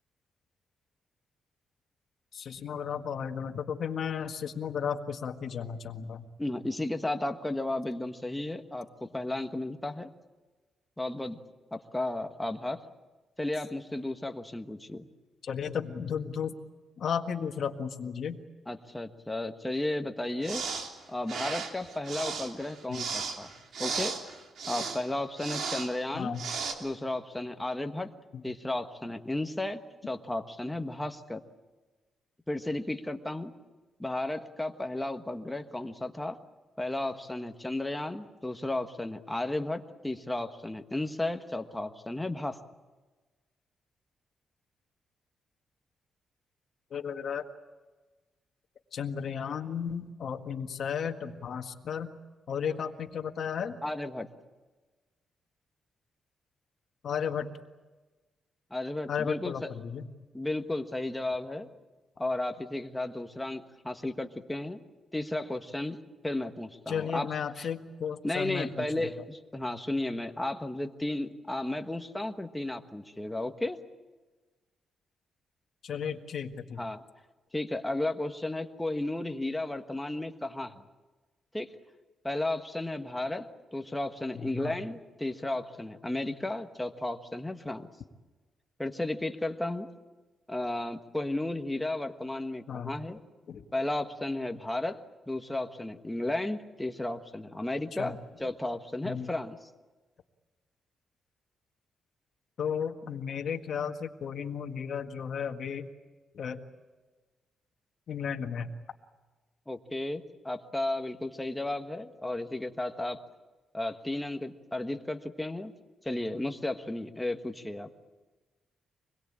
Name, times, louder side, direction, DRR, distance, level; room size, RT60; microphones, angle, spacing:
voice 1, 2.3-6.2 15.4-16.6 17.0-18.4 22.9-23.0 26.1-26.4 28.3-28.4 46.9-47.4 48.9-52.1 52.5-53.8 57.0-57.5 59.1-60.1 66.9-69.1 75.8-76.8 84.3-84.8 92.7-93.0 93.5-93.6 98.0-98.1 99.0-99.3 102.6-105.9 106.3-106.6 108.1-108.7, left 7 dB, 55° left, 4 dB, 1.8 m, -34 dB
voice 2, 6.4-8.9 9.1-10.1 11.0-11.4 11.7-12.8 13.4-15.1 18.7-20.6 21.1-23.5 23.8-24.2 24.7-26.4 26.8-28.1 28.4-29.8 30.1-31.4 32.5-33.5 34.0-36.4 36.8-42.6 53.8-54.3 58.7-59.7 60.3-61.7 62.2-64.8 65.1-66.0 66.2-67.7 68.2-73.8 76.8-77.0 77.5-80.8 81.5-81.7 82.2-87.9 88.8-89.9 90.5-93.2 93.7-95.0 95.3-99.7 109.7-113.2 113.7-115.7 116.0-117.9, left 1 dB, 5° left, 6 dB, 1.4 m, -34 dB
sound 1, 20.4-20.9 21.2-25.0 25.4-25.9 26.4-26.7, right 5 dB, 70° right, 3.2 m, -35 dB
25.5 x 21.5 x 8.8 m, 1.2 s
wide cardioid pair, 150°, 0 cm